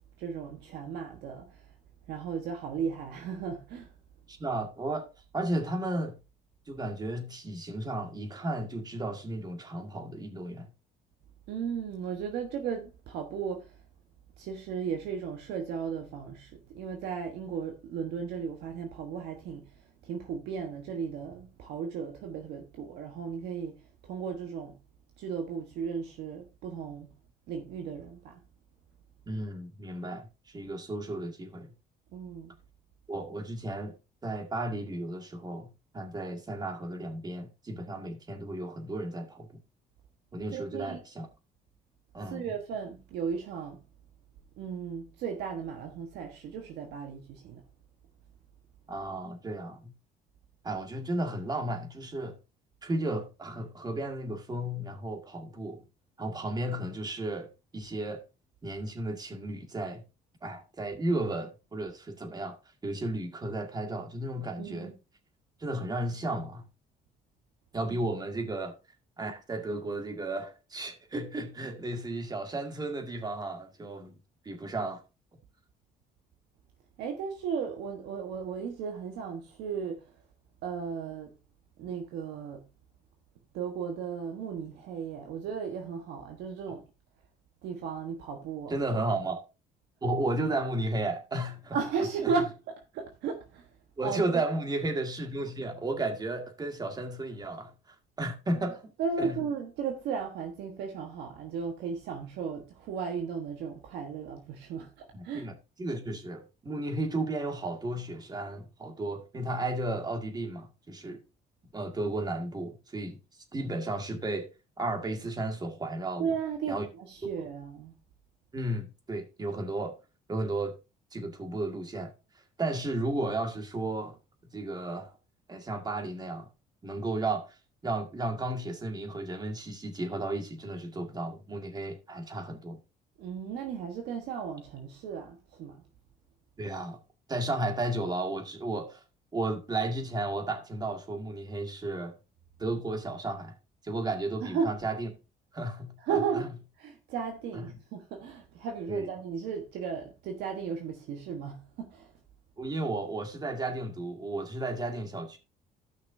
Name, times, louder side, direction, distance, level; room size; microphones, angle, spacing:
voice 1, 0.2-1.6 2.1-3.9 11.5-13.7 14.4-19.7 20.0-23.7 24.0-24.8 25.2-27.1 27.5-28.4 32.1-32.5 40.5-41.0 42.3-43.8 44.6-47.6 64.6-64.9 77.0-80.0 80.6-81.3 81.8-82.7 83.5-86.8 87.6-88.8 91.7-92.5 92.9-93.7 94.0-94.2 99.0-105.5 116.2-117.9 133.2-135.8 144.4-144.7 146.0-146.5 146.8-152.1, right 6 dB, 80° right, 1.3 m, -35 dB
voice 2, 4.3-5.1 5.3-6.2 6.7-10.7 29.3-31.7 33.1-33.9 34.2-39.5 40.3-41.3 42.1-42.5 48.9-49.9 50.6-52.4 52.8-55.8 56.2-58.2 58.6-60.0 60.4-62.6 62.8-64.9 65.6-66.7 67.7-68.7 69.2-74.1 74.5-75.0 86.7-86.8 88.7-89.5 90.0-91.8 92.2-92.3 94.0-98.9 99.2-99.4 105.1-111.2 111.7-113.2 113.5-114.5 114.8-116.3 116.7-116.9 118.5-120.0 120.3-120.8 121.1-122.1 122.6-124.2 124.5-125.2 125.5-126.5 126.8-127.5 127.8-132.8 136.6-137.0 137.3-139.0 139.3-142.2 142.6-143.5 143.8-145.1 145.5-146.5 147.5-147.6 148.9-149.1 152.6-155.4, right 2 dB, 25° right, 1.9 m, -34 dB
14.0 x 6.0 x 2.7 m
cardioid pair, 110°, 17 cm